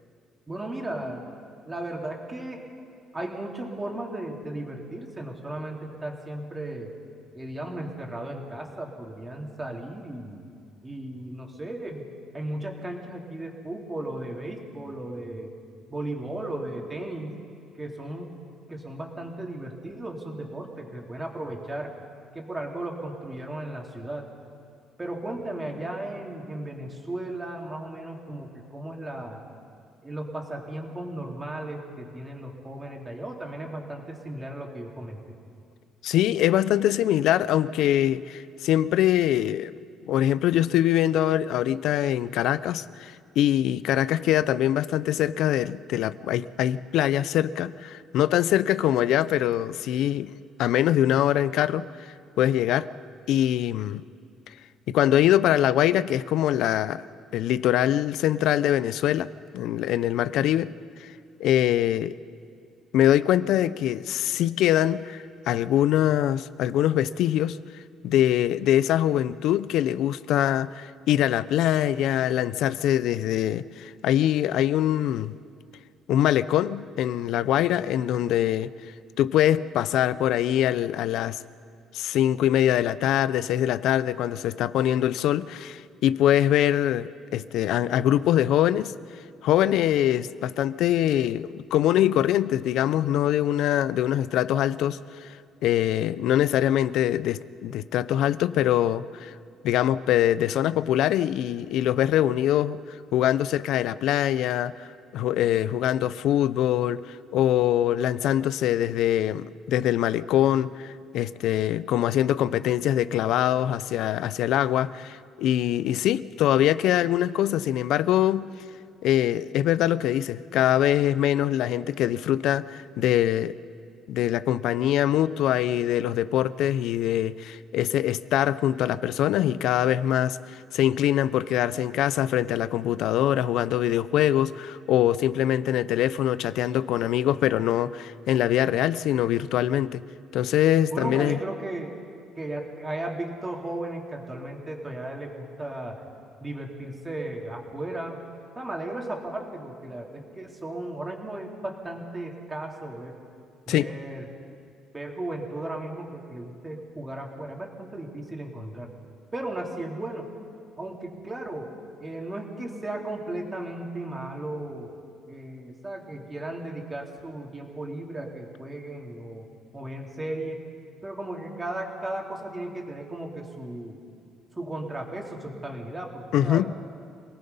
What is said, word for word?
Bueno, mira, la verdad es que hay muchas formas de, de divertirse, no solamente estar siempre, eh, digamos, encerrado en casa, podrían salir y, y no sé, hay muchas canchas aquí de fútbol o de béisbol o de voleibol o de tenis que son, que son bastante divertidos esos deportes, que pueden aprovechar, que por algo los construyeron en la ciudad. Pero cuéntame, allá en, en Venezuela, más o menos como que cómo es la, en los pasatiempos normales que tienen los jóvenes de allá, o también es bastante similar a lo que yo comenté. Sí, es bastante similar, aunque siempre, por ejemplo, yo estoy viviendo ahor- ahorita en Caracas y Caracas queda también bastante cerca de, de la... Hay, hay playas cerca, no tan cerca como allá, pero sí a menos de una hora en carro puedes llegar. Y, y cuando he ido para La Guaira, que es como la, el litoral central de Venezuela, en en el Mar Caribe, eh, me doy cuenta de que sí quedan algunos, algunos vestigios de, de esa juventud que le gusta ir a la playa, lanzarse desde... Ahí hay un, un malecón en La Guaira en donde tú puedes pasar por ahí al- a las cinco y media de la tarde, seis de la tarde, cuando se está poniendo el sol, y puedes ver este, a, a grupos de jóvenes, jóvenes bastante comunes y corrientes, digamos, no de una, de unos estratos altos, eh, no necesariamente de, de estratos altos, pero digamos pe- de, zonas populares y, y los ves reunidos jugando cerca de la playa, ju- eh, jugando fútbol o lanzándose desde, desde el malecón, este, como haciendo competencias de clavados hacia, hacia el agua. Y, y sí, todavía quedan algunas cosas, sin embargo, eh, es verdad lo que dices, cada vez es menos la gente que disfruta de, de la compañía mutua y de los deportes y de ese estar junto a las personas y cada vez más se inclinan por quedarse en casa frente a la computadora jugando videojuegos o simplemente en el teléfono chateando con amigos, pero no en la vida real, sino virtualmente. Entonces, Bueno, también me es... alegro que, que ya hayas visto jóvenes que actualmente todavía les gusta divertirse afuera. O sea, me alegro esa parte porque la verdad es que son, ahora mismo es bastante escaso ver, Sí. ver, ver juventud ahora mismo que, que le guste jugar afuera. Es bastante difícil encontrar, pero aún así es bueno. Aunque claro, eh, no es que sea completamente malo, eh, o sea, que quieran dedicar su tiempo libre a que jueguen o, o vean series, pero como que cada, cada cosa tiene que tener como que su, su contrapeso, su estabilidad, porque, Ujú. ¿sabes?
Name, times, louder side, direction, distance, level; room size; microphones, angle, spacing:
voice 1, 0.5-1.2 1.7-2.6 3.1-6.9 7.3-10.4 10.8-12.1 12.3-15.5 15.9-17.4 17.8-18.3 18.7-21.9 22.3-24.3 25.0-29.4 30.0-35.4 140.9-142.0 142.4-146.0 146.4-148.2 148.6-153.2 153.7-154.2 154.9-158.9 159.3-160.3 160.8-161.7 162.0-164.9 165.3-169.5 169.7-170.6 171.0-174.0 174.6-176.7, right 1 dB, 15° right, 2.9 m, -35 dB
voice 2, 36.0-39.7 40.1-50.3 50.6-52.9 53.3-54.0 54.9-57.1 57.3-59.3 59.5-60.7 61.0-61.1 61.4-62.2 62.9-67.6 68.0-75.3 76.1-78.7 79.2-81.4 81.9-88.9 89.4-95.4 95.6-99.3 99.6-104.9 105.1-118.5 119.0-123.5 124.1-140.0 140.3-141.4 153.7-153.9 176.3-176.7, left 12 dB, 75° left, 0.6 m, -23 dB
27.5 x 18.5 x 5.6 m
cardioid pair, 130°, 0 cm